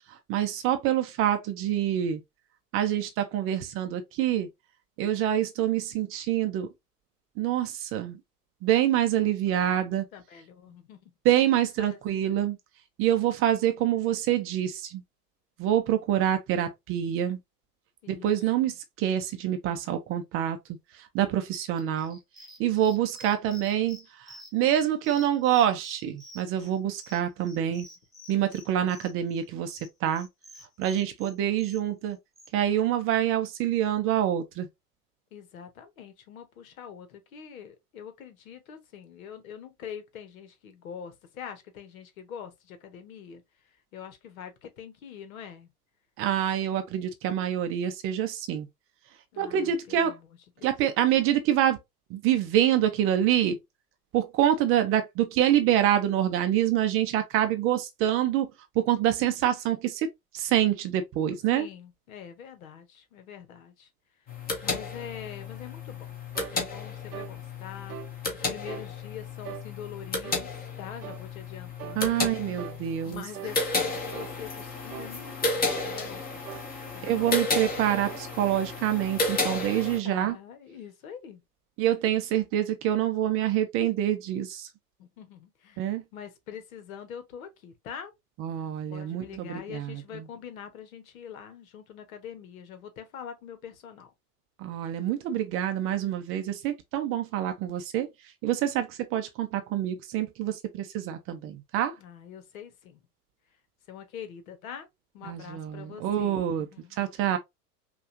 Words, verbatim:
Mas só pelo fato de a gente estar conversando aqui, eu já estou me sentindo, nossa, bem mais aliviada, Tá melhor. bem mais tranquila. E eu vou fazer como você disse, vou procurar terapia. Depois Isso. não me esquece de me passar o contato da profissional e vou buscar também, mesmo que eu não goste, mas eu vou buscar também me matricular na academia que você tá, para a gente poder ir junta, que aí uma vai auxiliando a outra. Exatamente, uma puxa a outra, que eu acredito assim, eu, eu não creio que tem gente que gosta. Você acha que tem gente que gosta de academia? Eu acho que vai porque tem que ir, não é? Ah, eu acredito que a maioria seja assim. Eu Ai, acredito que pelo a amor de que a Deus. pe à medida que vai vivendo aquilo ali, por conta da da do que é liberado no organismo, a gente acabe gostando por conta da sensação que se sente depois, né. Sim, é verdade, é verdade. Mas é, mas é muito bom. É bom, você vai gostar. Os primeiros dias são assim doloridos, tá? Já vou te adiantando. Ai, meu Deus. Mas depois que você acostuma, você vai gostar. Eu vou me preparar psicologicamente, então, desde já, Ah, isso aí. e eu tenho certeza que eu não vou me arrepender disso, né. Mas precisando, eu tô aqui, tá? Olha, Pode me muito ligar e a gente vai obrigada. combinar pra gente ir lá junto na academia. Já vou até falar com o meu personal. Olha, muito obrigada mais uma vez, é sempre tão bom falar com você, e você sabe que você pode contar comigo sempre que você precisar também, tá? Ah, eu sei sim. Você é uma querida, tá? Um Tá abraço pra joia. você. Outro. Tchau, tchau.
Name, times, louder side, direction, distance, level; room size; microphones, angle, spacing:
voice 1, 0.1-2.2 2.7-4.5 5.0-6.7 7.4-8.2 8.6-10.1 11.2-12.6 13.0-15.0 15.6-17.4 18.1-20.6 20.9-22.2 22.6-27.9 28.3-30.3 30.8-32.2 32.5-34.7 46.2-48.7 49.4-50.2 50.6-51.8 52.1-53.6 54.1-58.5 58.8-60.1 60.3-61.7 72.0-73.2 77.0-80.4 81.8-84.7 85.8-86.0 88.4-90.3 94.6-98.1 98.4-101.9 105.3-106.7 107.0-107.4, right 11 dB, 30° right, 0.6 m, -26 dB
voice 2, 10.1-11.1 11.8-12.0 18.0-18.3 18.6-18.8 27.6-27.9 35.3-43.4 43.9-45.7 49.3-50.3 50.6-50.7 61.5-63.9 64.6-66.1 66.5-72.3 73.0-76.4 76.9-77.3 80.0-81.4 85.0-88.1 88.9-94.1 102.0-103.0 103.9-104.9 105.1-106.4 106.7-107.4, left 8 dB, 60° left, 1.2 m, -44 dB
sound 1, 21.8-32.5, equal, ahead, 2.2 m, -50 dB
Transfer Room Pump (Loud Clicky Reverb Noisy Heavy), 64.3-80.0, left 3 dB, 20° left, 1.4 m, -32 dB
sound 2, 66.3-66.6 67.1-67.4 67.9-68.1 68.7-68.9 69.4-69.7 70.2-70.5 71.0-71.3 71.8-72.0 72.6-72.8 73.3-73.6 74.1-74.4 74.9-75.1 75.7-75.9 76.5-76.7 77.2-77.5 78.0-78.3, right 12 dB, 70° right, 0.7 m, -41 dB
5.4 x 2.5 x 2.6 m
figure-of-eight pair, 90°, 47 cm